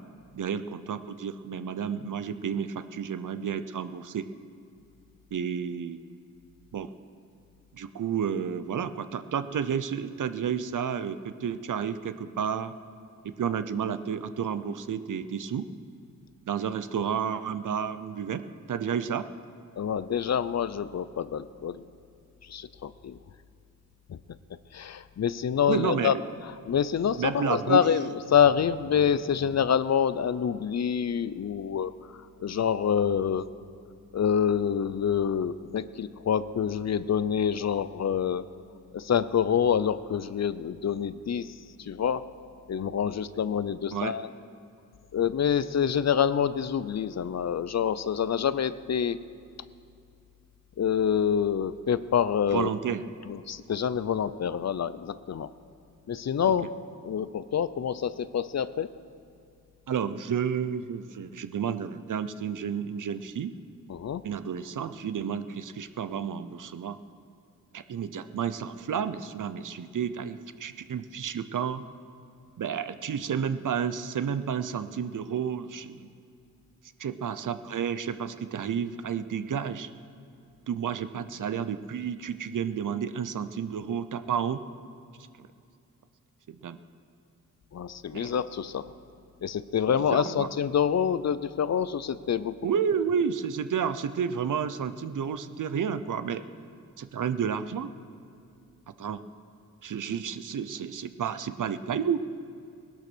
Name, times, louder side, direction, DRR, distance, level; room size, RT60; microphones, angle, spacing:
voice 1, 0.3-4.2 5.3-6.0 6.7-6.9 7.7-12.7 13.2-15.7 16.5-19.3 25.7-26.2 27.2-27.8 43.9-44.2 52.5-53.0 56.5-56.6 59.9-63.5 64.2-67.0 67.7-71.8 72.6-76.0 77.0-79.9 80.7-84.6 85.4-85.5 86.5-86.8 88.1-88.3 90.0-90.5 92.6-96.4 97.0-97.9 98.9-99.2 99.8-102.2, right 7 dB, 70° right, 12 dB, 0.7 m, -31 dB
voice 2, 19.8-21.9 22.4-23.2 24.1-24.2 24.7-26.1 26.7-33.5 34.1-38.4 38.9-42.3 42.7-44.3 45.1-49.2 50.8-52.7 53.3-55.5 56.1-56.7 57.0-58.9 63.9-64.2 87.7-88.9 89.4-92.6, left 8 dB, 55° left, 15 dB, 0.6 m, -27 dB
17.5 x 12.0 x 6.2 m, 2.5 s
wide cardioid pair, 85°, 32 cm